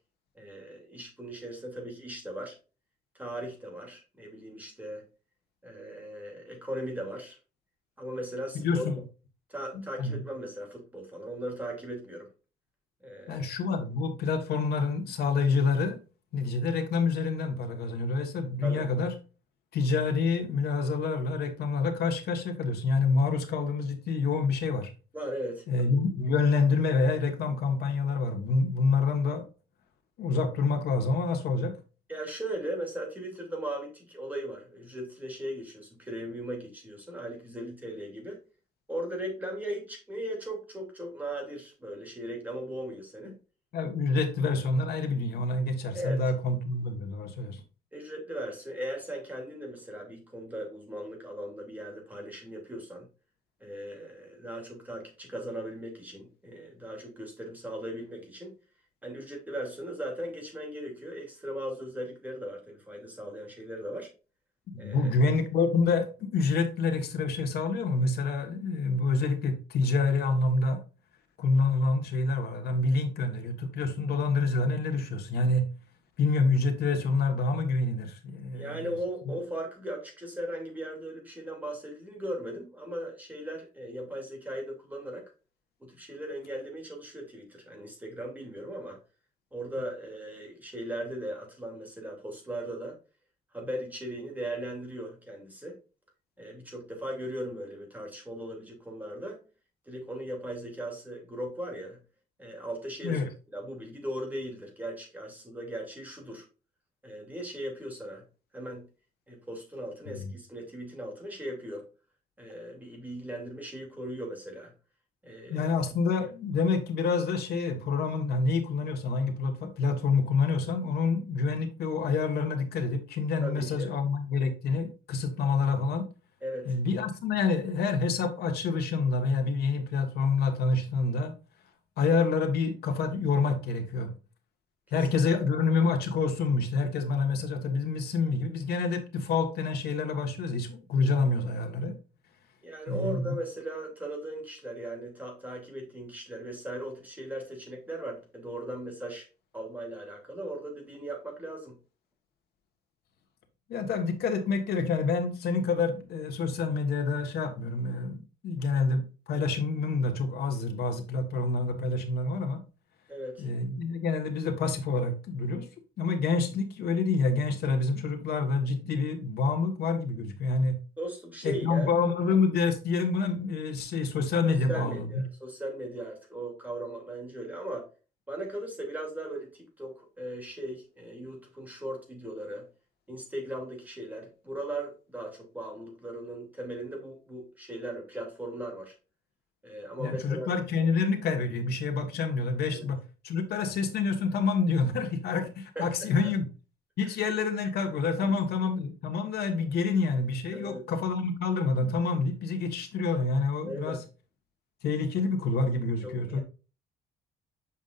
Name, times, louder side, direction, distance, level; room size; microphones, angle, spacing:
voice 1, 0.3-2.6 3.1-5.0 5.6-7.4 8.0-8.8 9.5-12.3 13.0-13.4 18.6-18.9 25.1-25.7 32.1-38.4 38.9-43.3 44.1-44.2 45.9-46.2 47.9-53.1 53.6-58.5 59.0-64.1 64.8-65.1 78.5-85.2 85.8-89.0 89.5-93.0 93.5-95.8 96.4-99.4 99.9-102.0 102.4-103.2 103.5-106.4 107.0-108.2 108.5-108.9 109.3-111.9 112.4-114.7 115.2-115.7 123.4-123.9 126.4-126.8 142.6-149.3 149.5-151.8 163.1-163.5 171.0-171.9 174.7-177.9 178.3-182.7 183.1-188.9 189.6-190.5 192.7-192.9 195.7-196.0 197.0-197.1 198.2-198.4 200.5-200.8 203.6-204.0 206.0-206.4, right 1 dB, 10° right, 2.8 m, -38 dB
voice 2, 8.5-9.0 9.7-10.2 13.3-16.0 16.3-19.1 19.7-24.9 25.7-29.5 30.2-31.8 43.7-47.6 64.7-70.8 71.4-75.7 76.2-78.9 103.0-103.3 110.1-110.2 115.5-126.1 126.7-131.3 132.0-134.1 134.9-142.0 142.9-143.3 153.7-159.0 159.3-162.6 163.4-165.7 166.0-170.8 171.4-175.2 190.0-193.0 193.2-196.5 197.0-204.0 204.8-206.4, left 4 dB, 70° left, 1.5 m, -27 dB
7.3 x 5.4 x 2.5 m
cardioid pair, 125°, 17 cm